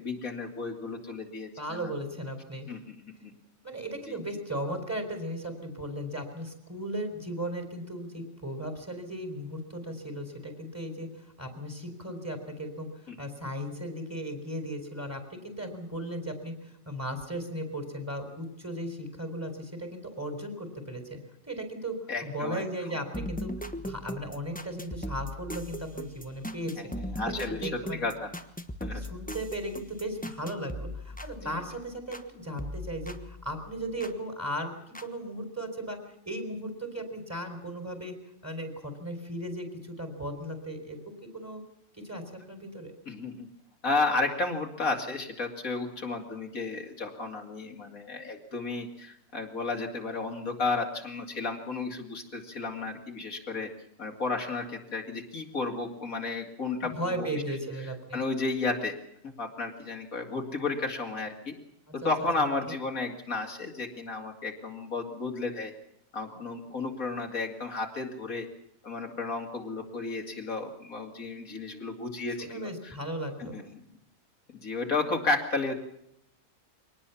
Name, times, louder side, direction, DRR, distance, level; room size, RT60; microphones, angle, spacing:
voice 1, 0.0-1.9 2.7-3.3 13.1-13.2 22.1-22.6 26.8-28.3 28.8-29.0 31.4-31.6 43.1-43.5 43.8-53.7 54.0-57.6 58.1-58.9 59.4-61.5 62.0-65.7 66.1-68.5 68.8-72.9 73.4-73.7 74.6-75.7, left 3 dB, 75° left, 2 dB, 3.0 m, -33 dB
voice 2, 1.6-2.7 3.6-21.2 21.4-23.5 23.8-26.9 27.3-28.0 28.9-34.7 35.0-38.1 38.4-41.6 41.9-42.2 42.5-42.9 56.8-58.2 62.0-62.1 62.4-62.5 72.4-73.6, right 1 dB, 10° right, 6 dB, 4.0 m, -36 dB
sound 1, 23.1-32.3 32.6-34.2 34.9-35.0, equal, 5° left, 1.1 m, -39 dB
23.5 x 19.0 x 7.1 m, 0.77 s
omnidirectional pair, 1.5 m